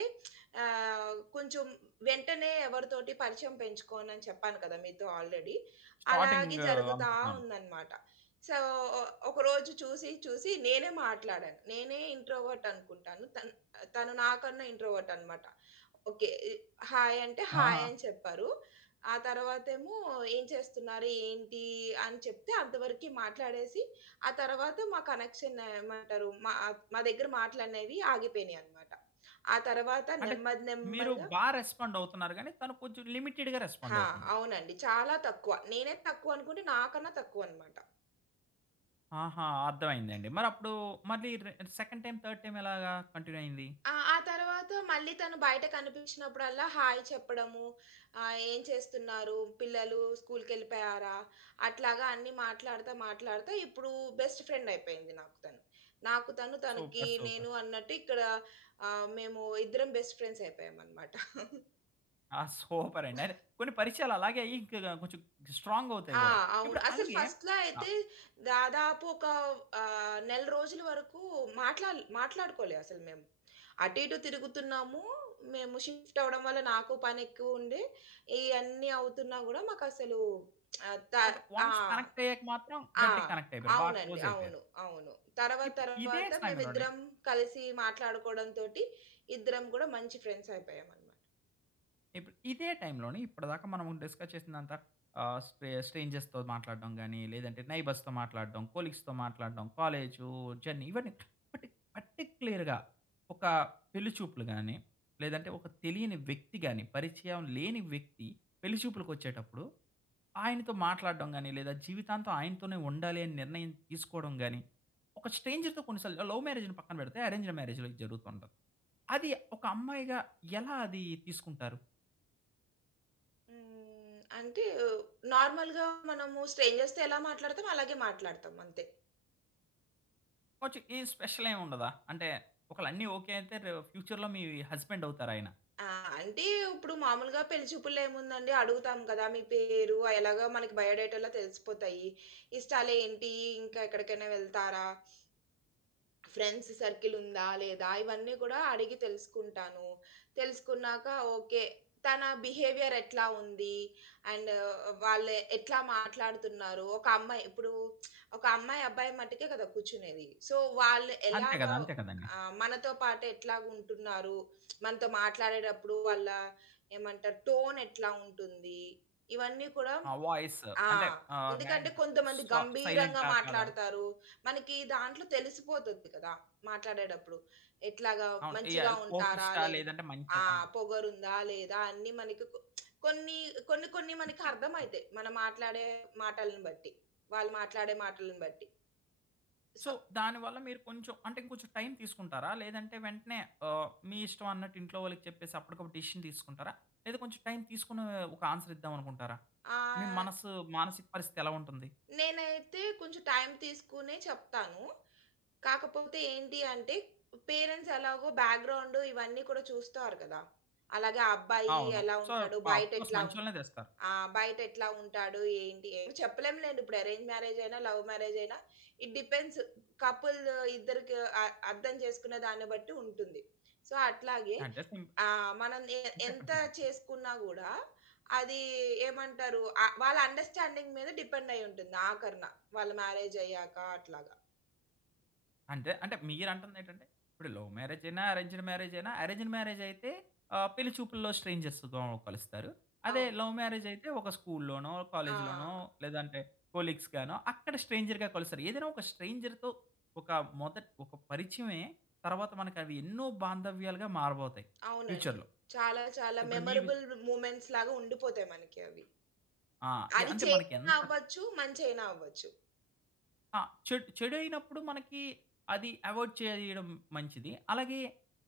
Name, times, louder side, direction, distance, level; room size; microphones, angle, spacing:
voice 1, 0.0-8.0 8.4-28.8 29.2-31.3 33.8-37.7 43.8-61.6 63.1-63.2 66.1-73.2 73.5-80.4 80.7-82.1 82.9-83.3 83.7-90.9 123.5-128.9 135.8-145.0 146.2-151.7 152.0-161.9 162.2-164.4 164.8-168.9 169.3-170.1 170.8-171.2 171.5-179.8 180.3-182.5 183.0-186.8 187.3-188.5 189.8-190.0 199.6-200.3 202.1-205.0 205.6-207.1 207.5-210.5 210.9-213.3 214.0-219.7 220.0-223.4 223.9-224.6 225.2-227.9 228.3-234.2 243.1-243.3 245.2-245.8 254.8-255.3 255.7-259.0 260.1-260.6 260.9-262.5, right 7 dB, 45° right, 0.8 m, -35 dB
voice 2, 6.1-7.4 17.5-17.9 30.2-30.4 30.8-34.2 39.1-43.7 56.8-57.3 62.3-66.4 66.7-67.3 67.8-67.9 81.5-84.5 86.0-86.8 92.1-94.8 95.1-101.1 101.9-102.8 103.4-104.8 105.2-108.3 108.6-109.7 110.3-114.6 115.2-118.5 119.1-121.8 130.6-132.4 132.7-135.5 161.3-162.3 170.0-171.9 172.3-173.7 178.4-180.6 189.8-196.7 197.1-199.4 200.0-201.9 211.7-213.8 224.6-225.1 226.3-226.5 235.7-237.0 237.4-240.2 240.5-242.7 243.0-246.4 246.7-249.7 250.3-250.8 251.3-251.9 252.2-254.5 255.1-255.4 256.4-256.9 259.8-260.9 263.5-265.3 265.7-268.1, equal, 5° right, 0.5 m, -39 dB
6.7 x 4.8 x 5.4 m
cardioid pair, 90°, 30 cm